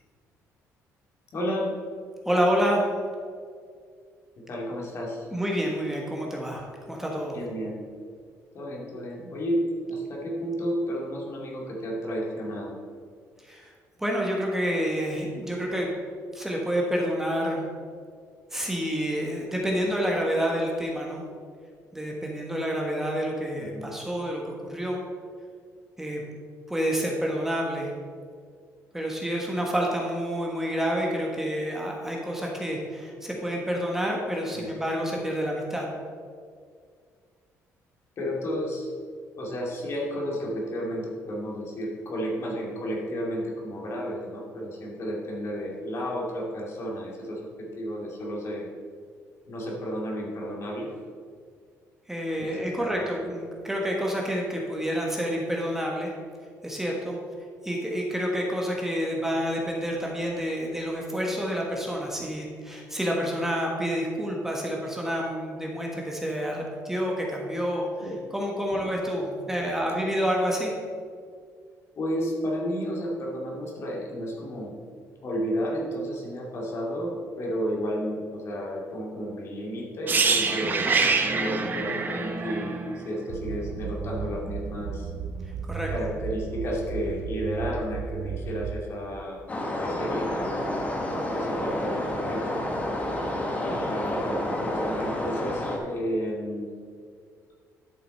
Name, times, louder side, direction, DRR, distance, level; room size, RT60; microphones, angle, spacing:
voice 1, 1.3-1.7 4.5-5.3 7.3-7.8 8.5-12.8 23.6-23.9 34.5-34.7 38.2-38.9 39.3-48.7 49.5-50.9 52.4-53.3 68.0-68.2 68.7-68.8 69.9-70.0 72.0-74.7 75.2-85.1 85.9-89.4 89.8-90.7 91.3-92.5 93.1-96.7, equal, 50° left, -2 dB, 2.3 m, -32 dB
voice 2, 2.2-2.9 5.3-6.6 6.9-7.4 13.4-13.7 14.0-15.9 16.3-17.6 18.5-21.2 21.9-25.0 26.0-26.2 26.7-27.9 28.9-35.9 52.1-56.1 56.6-57.2 57.6-67.9 68.3-70.7 85.7-85.9, equal, 5° right, -1 dB, 1.3 m, -28 dB
sound 1, 80.1-83.9 84.2-84.4, right 4 dB, 35° right, 0.9 m, -26 dB
sound 2, 83.3-89.1, right 7 dB, 90° right, 0.5 m, -35 dB
sound 3, 89.5-95.8, left 1 dB, 25° left, 1.4 m, -29 dB
10.5 x 5.8 x 4.3 m, 2.1 s
cardioid pair, 115°, 6 cm